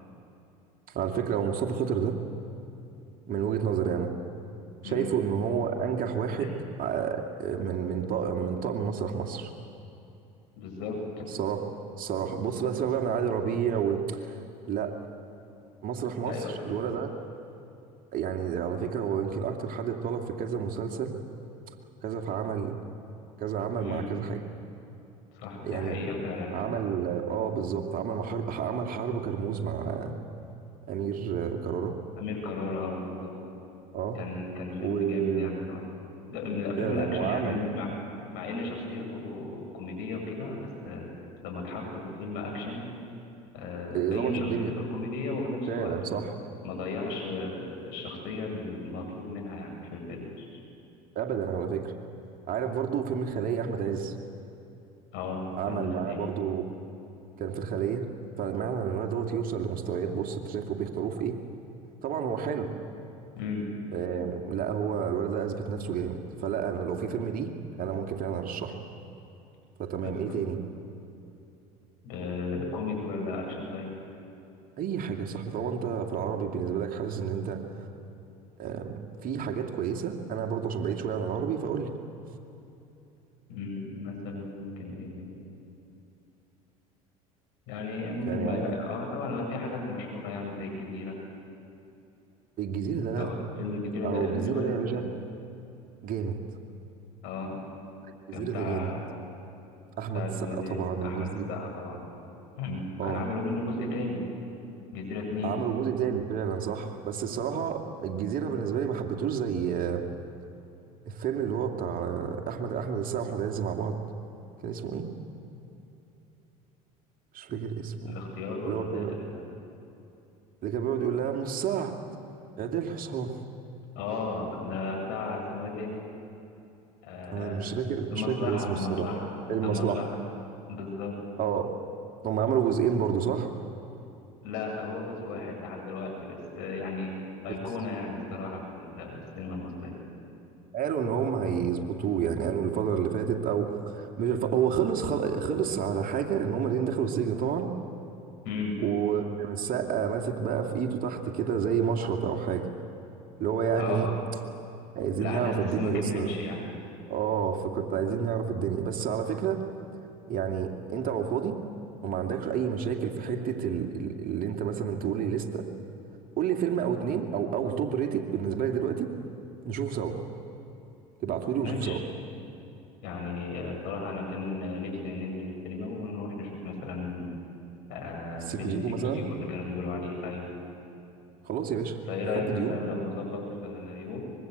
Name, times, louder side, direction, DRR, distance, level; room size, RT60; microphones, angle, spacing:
voice 1, 0.9-2.2 3.3-4.1 4.8-6.5 6.8-9.5 11.4-11.6 12.0-14.9 15.8-16.4 16.6-17.1 18.1-21.2 22.0-22.8 23.4-24.4 25.6-26.0 26.5-30.1 30.9-32.0 33.9-34.2 34.8-35.5 36.8-37.6 43.9-44.7 45.7-46.3 51.2-51.9 52.5-54.1 55.6-56.6 57.4-58.1 58.4-61.4 62.0-62.8 63.9-68.8 69.8-70.6 74.8-77.9 78.6-82.0 88.3-88.6 92.6-93.4 94.0-95.1 96.0-96.4 98.3-98.9 100.0-100.2 100.5-101.5 103.0-103.2 105.4-110.0 111.1-114.0 114.6-115.1 117.3-118.2 118.7-119.2 120.6-121.9 122.6-123.4 127.3-129.1 129.5-130.0 131.4-131.7 132.2-133.5 140.7-147.7 148.8-152.7 153.4-154.1 155.0-156.3 157.1-159.6 160.3-161.6 162.0-165.7 166.4-169.1 169.6-170.2 171.2-172.0 178.5-179.3 181.5-182.0 182.3-182.8, right 7 dB, 50° right, 4 dB, 2.6 m, -30 dB
voice 2, 10.6-11.3 16.2-16.6 23.8-24.1 25.3-26.7 32.2-33.3 34.1-35.8 36.3-37.9 38.3-41.1 41.4-42.8 43.5-46.2 46.6-50.5 55.1-56.2 63.4-63.7 70.0-70.4 72.0-73.9 83.5-85.5 87.7-91.1 93.1-95.0 97.2-97.6 98.3-99.0 100.1-102.0 102.6-104.3 104.9-105.6 118.0-119.5 123.9-125.9 127.0-127.8 128.1-129.3 129.6-130.2 130.7-131.2 134.4-137.1 137.4-139.9 148.4-148.8 153.8-154.1 155.2-156.6 171.6-172.0 172.3-172.4 173.0-177.3 177.9-180.5 182.1-184.2, left 3 dB, 65° left, 1 dB, 7.7 m, -35 dB
24.5 x 22.0 x 8.2 m, 2.8 s
hypercardioid pair, 75°, 19 cm